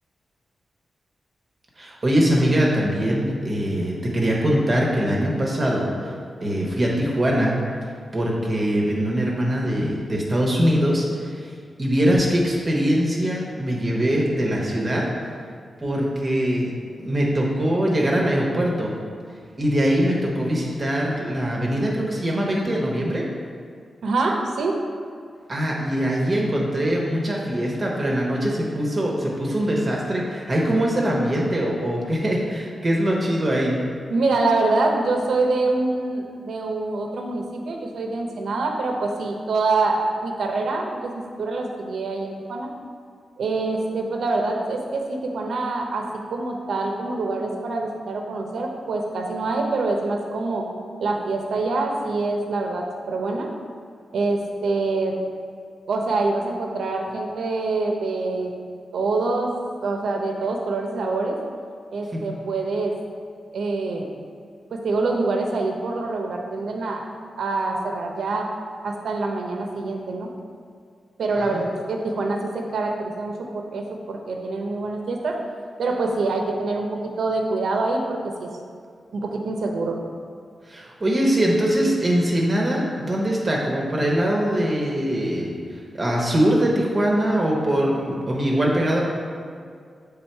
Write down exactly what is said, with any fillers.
Oye, esa amiga, también eh, te quería contar que el año pasado eh, fui a Tijuana porque venía una hermana de, de Estados Unidos y vieras qué experiencia me llevé de la ciudad porque me tocó llegar al aeropuerto y de ahí me tocó visitar la avenida, creo que se llama veinte de noviembre. Ajá, sí. Ah, y ahí encontré mucha fiesta, pero en la noche se puso, se puso un desastre. Ahí, ¿cómo es el ambiente o, o qué, qué es lo chido ahí? Mira, la verdad, yo soy de un, de un otro municipio, yo soy de Ensenada, pero pues sí, toda mi carrera, licenciatura la estudié ahí en Tijuana. Este, pues la verdad es que sí, Tijuana, así como tal, como lugares para visitar o conocer, pues casi no hay, pero es más como la fiesta ya, sí es la verdad súper buena. Este, o sea, ahí vas a encontrar gente de todos, o sea, de todos colores y sabores. Este, puedes, eh, pues te digo, los lugares ahí por lo regular tienden a, a cerrar ya hasta en la mañana siguiente, ¿no? Pero la verdad es que Tijuana sí se caracteriza mucho por eso, porque tienen muy buenas fiestas, pero pues sí hay que tener un poquito de cuidado ahí porque sí es un poquito inseguro. Oye, sí, entonces, Ensenada, ¿dónde está? ¿Como para el lado de... a sur de Tijuana o por... o igual pegado?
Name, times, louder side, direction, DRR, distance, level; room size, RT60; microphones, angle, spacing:
voice 1, 1.8-6.1 6.4-7.6 8.1-11.5 11.8-15.3 15.8-16.7 17.0-18.9 19.6-23.3 25.5-33.8 62.1-62.2 71.4-71.6 80.7-89.0, equal, 30° right, -2 dB, 0.9 m, -22 dB
voice 2, 24.0-24.8 34.1-42.7 43.4-50.7 51.0-53.5 54.1-55.2 55.9-58.5 58.9-59.5 59.8-61.4 61.9-62.9 63.5-64.1 64.7-67.0 67.4-68.5 68.8-70.3 71.2-75.4 75.8-78.5 79.1-80.0, right 3 dB, 80° right, 2 dB, 0.7 m, -25 dB
7.2 x 3.6 x 4.5 m, 2.1 s
wide cardioid pair, 135°, 0 cm